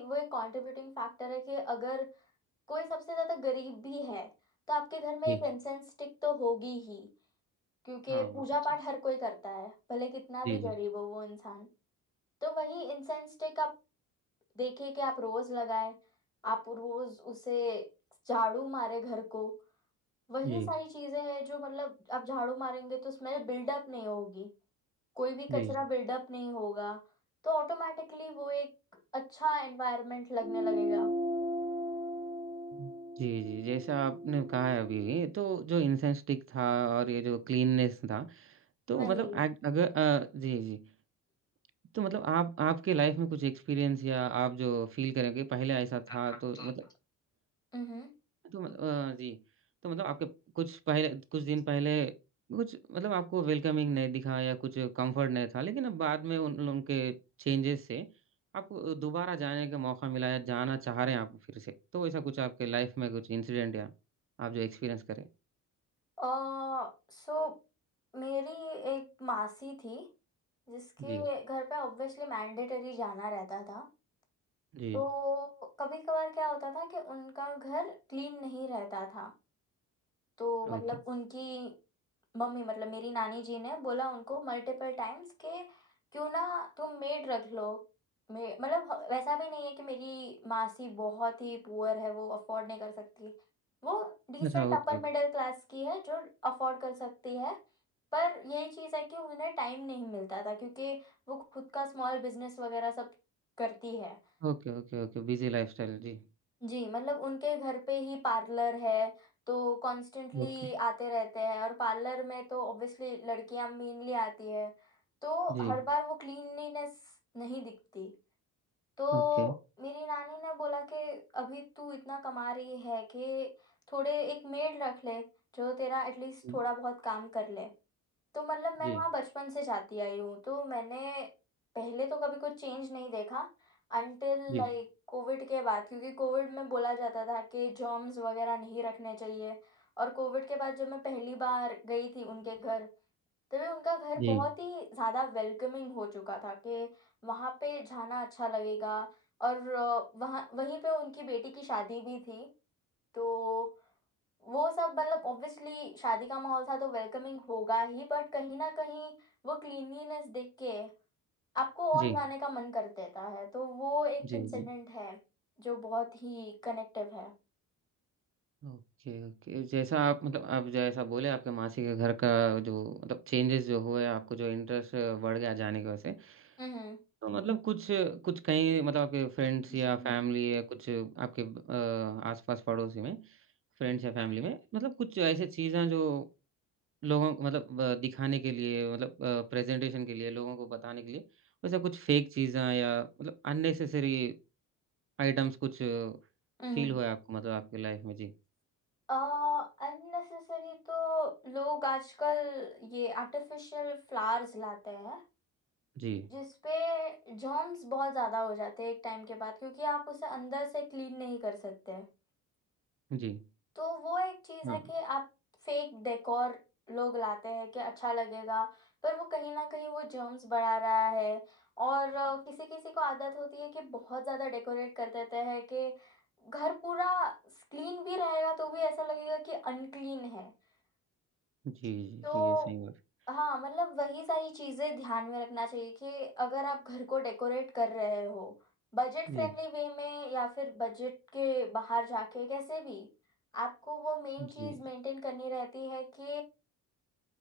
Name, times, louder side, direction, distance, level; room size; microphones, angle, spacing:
voice 1, 0.0-2.1 2.7-4.3 4.7-7.1 7.8-11.7 12.4-13.7 14.6-16.0 16.4-17.9 18.3-19.6 20.3-24.5 25.2-27.0 27.4-28.7 29.1-31.1 38.9-39.4 46.1-46.7 47.7-48.1 66.2-67.6 68.1-70.1 70.7-73.9 74.9-79.3 80.4-81.7 82.3-85.8 86.1-87.8 88.3-93.3 93.8-97.6 98.1-103.1 103.6-104.2 106.6-109.1 109.5-114.7 115.2-116.9 117.3-118.1 119.0-123.5 123.9-125.3 125.5-127.7 128.3-131.3 131.7-133.5 133.9-139.6 140.0-142.9 143.5-146.9 147.2-149.1 149.4-152.5 153.1-153.7 154.4-159.1 159.4-160.9 161.5-165.2 165.6-167.3 176.6-177.0 177.5-177.6 179.9-180.3 196.6-197.0 199.1-205.2 206.3-212.1 213.8-215.2 215.6-216.6 216.9-218.8 219.0-226.1 226.4-227.4 227.7-230.5 232.2-232.7 233.3-238.5 238.9-243.1 243.5-246.4, left 1 dB, 10° left, 2.2 m, -35 dB
voice 2, 8.1-8.4 10.4-10.7 20.4-20.7 25.5-25.7 32.8-32.9 33.2-38.5 38.9-40.8 41.9-46.8 48.4-49.4 49.8-52.1 52.5-57.1 57.4-58.1 58.5-63.9 64.4-65.2 71.0-71.3 74.7-75.0 80.7-80.8 94.4-95.0 104.4-106.2 110.3-110.7 115.5-115.8 119.1-119.5 126.4-126.6 128.8-129.0 134.5-134.6 144.2-144.4 161.9-162.2 164.3-164.7 168.6-168.8 169.1-176.5 177.2-183.3 183.8-186.3 187.0-191.2 191.6-194.3 195.2-196.2 196.8-198.3 206.0-206.3 213.1-213.4 214.6-214.8 231.6-232.9 239.3-239.5 244.4-244.8, right 8 dB, 40° right, 0.6 m, -32 dB
sound 1, 30.4-35.2, equal, 15° right, 1.0 m, -36 dB
8.4 x 4.0 x 3.9 m
cardioid pair, 135°, 33 cm